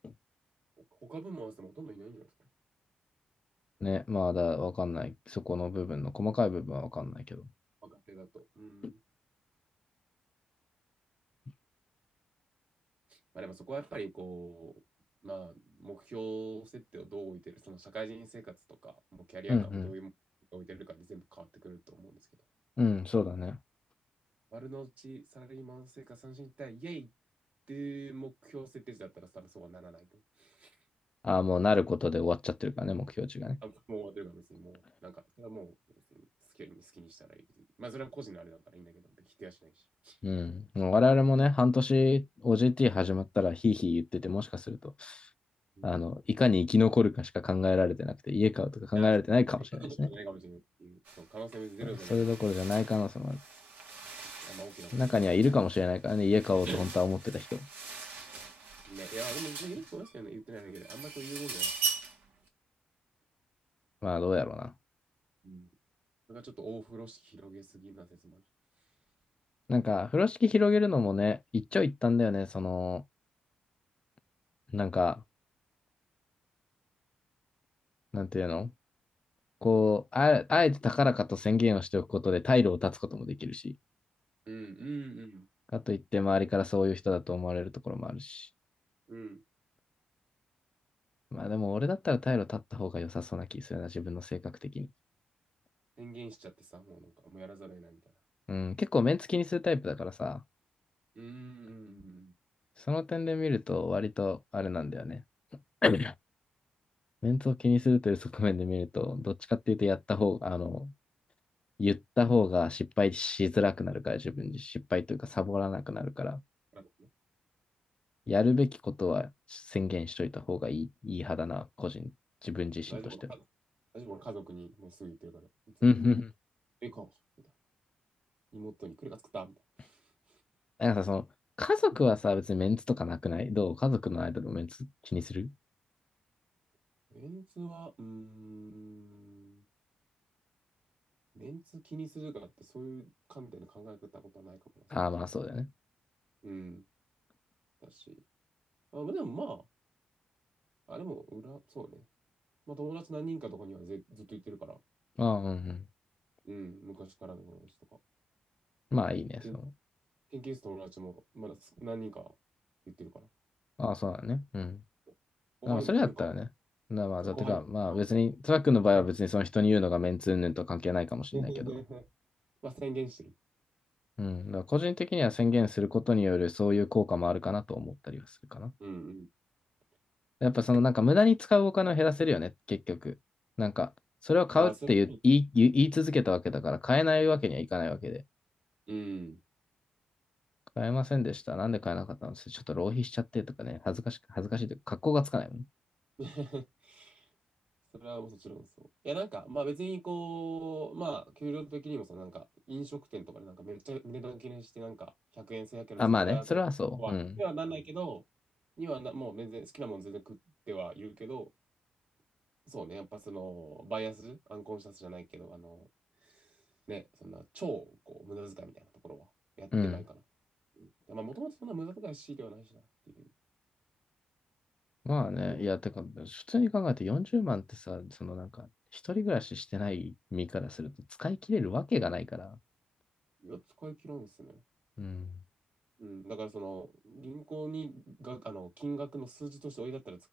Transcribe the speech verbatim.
他部門合わせてもほとんどいないんじゃないですか。ね、まだわかんない。そこの部分の細かい部分はわかんないけど。若手だと。うん。まあでもそこはやっぱりこう、まあ目標設定をどう置いてる、その社会人生活とか、もうキャリア感をどういう、置いてるかで全部変わってくると思うんですけど。うん、そうだね。丸の内サラリーマン生活三振たいイエイっていう目標設定だったら多分そうはならないと。ああ、もうなることで終わっちゃってるからね、目標値がね。あもう終わってるから別にもう、なんか、それはもう別に好きに好きにしたらいい。まあそれは個人のあれだからいいんだけど、否定はしないし。うん。もう我々もね、半年 オージェーティー 始まったらヒーヒー言ってて、もしかすると、うん、あの、いかに生き残るかしか考えられてなくて、家買うとか考えられてないかもしれないですね。それどころじゃない可能性もある。中にはいるかもしれないからね、家買おうと本当は思ってた人。ね、いや、でもいるそうですよね、言ってないんだけど、あんまりそういうもんじゃない。まあ、どうやろうな。うん。それがちょっと大風呂敷広げすぎな説もある。なんか、風呂敷広げるのもね、一長一短だよね、その、なんか、なんていうのこう、あ, あえて高らかと宣言をしておくことで退路を断つこともできるし。うんうんうん。かといって周りからそういう人だと思われるところもあるし。うん。まあでも俺だったら退路立った方が良さそうな気するな、自分の性格的に。宣言しちゃってさ、もうなんかもうやらざるを得ないみたいな。うん、結構メンツ気にするタイプだからさ。うん。その点で見ると割とあれなんだよね。メンツを気にするという側面で見ると、どっちかっていうとやった方が、あの、言った方が失敗しづらくなるから、自分に失敗というかサボらなくなるから、やるべきことは宣言しといた方がいい、いい派だな、個人、自分自身としては。私も家族にもうすぐ言ってるから。うんうん。え、か、妹に来るか作ったみたいな。なんかさ、その、家族はさ、別にメンツとかなくない？どう？家族の間のメンツ気にする？メンツは、うーん、メンツ気にするかってそういう観点で考えたことはないかも。ああ、まあそうだよね。うん。だし、あでもまあ、あれも裏、そうね。まあ友達何人かとかにはぜずっと言ってるから。ああ、うんうん。うん、昔からの友達とか。まあいいね、そう。研究室の友達もまだ何人か言ってるから。ああ、そうだね。うん。ああ、それだったらね。なまあ、だってか、まあ別に、トラックの場合は別にその人に言うのがメンツーンヌンと関係ないかもしれないけど。まあ宣言してる。うん。だから個人的には宣言することによるそういう効果もあるかなと思ったりはするかな。うんうん。やっぱそのなんか無駄に使うお金を減らせるよね、結局。なんか、それを買うって言 い, 言, い言い続けたわけだから買えないわけにはいかないわけで。うん。買えませんでした。なんで買えなかったの？ちょっと浪費しちゃってとかね、恥ずかし恥ずかしいというか、格好がつかないもん。それはもちろんそう。いや、なんか、まあ別にこう、まあ、給料的にもさ、なんか、飲食店とかでなんかめっちゃ値段気にして、なんか、ひゃくえん、せんひゃくえん。あ、まあね、それはそう。うん。ではなんないけど、にはなもう全然好きなもの全然食ってはいるけど、そうね、やっぱその、バイアス、アンコンシャスじゃないけど、あの、ね、そんな超こう無駄遣いみたいなところはやってないかな。うん、まあ、もともとそんな無駄遣いしではないしなっていう。まあね、いや、てか、普通に考えてよんじゅうまんってさ、そのなんか、一人暮らししてない身からすると使い切れるわけがないから。いや、使い切らんですね。うん。うん、だからその、銀行にがあの金額の数字として置いてあったら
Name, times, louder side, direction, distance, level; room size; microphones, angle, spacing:
voice 1, 1.0-2.3 7.8-9.0 13.1-14.7 15.2-18.6 18.8-19.0 19.3-20.1 20.5-22.2 24.5-27.1 27.7-30.1 30.4-30.7 33.6-35.7 36.1-36.2 36.5-37.4 37.8-39.0 39.4-39.7 40.0-40.2 45.8-46.0 48.9-49.1 49.7-52.4 54.2-55.5 56.7-56.9 58.9-61.8 65.4-65.7 66.3-68.4 84.5-85.5 89.1-89.4 96.0-98.0 101.2-102.3 116.7-117.1 122.9-123.4 123.9-125.5 126.8-127.1 128.5-129.5 129.8-130.0 137.1-139.6 141.3-144.6 146.4-146.8 147.8-148.1 148.9-149.6 150.9-152.0 152.7-154.8 156.4-157.7 159.4-159.5 160.3-162.3 162.9-163.3 165.6-166.3 167.3-168.0 168.9-169.1 171.3-172.0 172.6-173.3 178.8-179.3 184.5-185.2 188.9-189.4 196.2-197.3 198.0-206.6 207.0-208.2 208.8-210.4 210.7-211.5 212.7-215.9 216.2-216.5 216.9-219.3 219.6-220.2 220.8-222.8 223.2-223.3 225.4-225.7 233.4-234.6 236.0-240.3, right 3 dB, 50° right, 2.0 m, -43 dB
voice 2, 3.8-7.4 8.8-8.9 19.5-19.9 22.8-23.6 31.2-33.6 40.2-45.3 45.8-50.1 52.1-53.4 54.9-57.7 64.0-64.7 69.7-73.0 74.7-75.2 78.1-78.7 79.6-83.8 85.7-88.5 91.3-94.9 98.5-100.4 102.9-105.2 105.8-106.1 107.2-110.9 111.8-116.4 118.3-122.1 122.4-123.1 125.8-126.3 130.8-131.3 131.6-135.5 144.9-145.7 155.2-155.8 158.9-159.4 163.8-164.8 165.7-166.5 166.9-171.7 174.2-178.2 178.5-178.7 180.4-183.1 183.6-183.9 184.2-188.2 190.8-195.6 206.0-207.3 219.7-220.0 225.1-228.7 229.1-230.9 231.2-232.6 235.0-235.3, left 4 dB, 35° left, 0.4 m, -29 dB
sound 1, 51.1-51.2 51.5-60.2 60.6-62.3, right 4 dB, 75° right, 1.7 m, -41 dB
4.1 x 3.6 x 2.7 m
cardioid pair, 75°, 3 cm